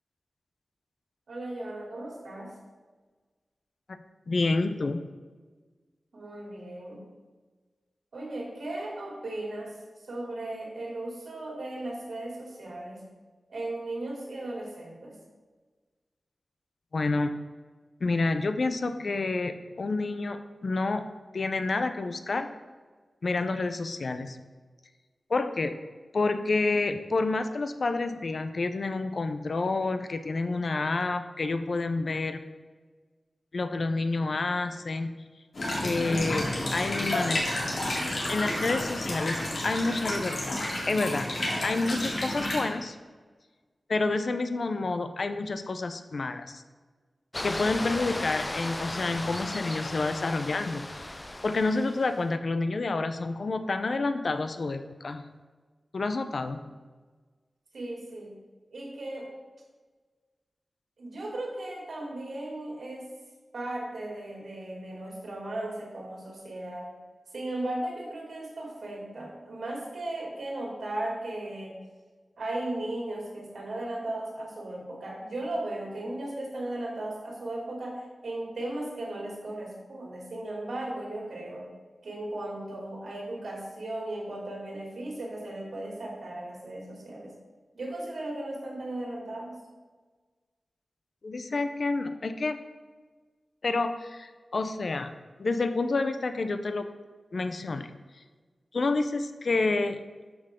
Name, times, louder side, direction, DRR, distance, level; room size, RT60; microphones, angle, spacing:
voice 1, 1.3-2.5 6.1-7.1 8.1-9.8 10.1-13.0 13.5-15.2 57.7-58.3 58.7-59.3 61.0-63.1 63.5-66.9 67.3-71.8 72.4-81.7 82.0-87.4 87.7-89.5, right 1 dB, 80° right, -3 dB, 3.1 m, -36 dB
voice 2, 4.3-5.0 16.9-17.3 18.0-19.5 19.8-21.1 21.3-22.5 23.2-24.4 25.3-25.8 26.1-32.4 33.5-35.1 35.8-37.4 38.3-40.6 40.9-43.0 43.9-46.6 47.4-50.8 51.4-55.3 55.9-56.6 91.2-92.6 93.6-95.1 95.4-96.8 97.3-97.9 98.7-100.0, left 3 dB, 60° left, 9 dB, 0.6 m, -29 dB
sound 1, 35.5-42.6, left 1 dB, 75° left, 3.0 m, -31 dB
sound 2, 47.3-52.2, left 1 dB, 20° left, 0.4 m, -36 dB
13.0 x 6.2 x 3.7 m, 1.4 s
wide cardioid pair, 115°, 0 cm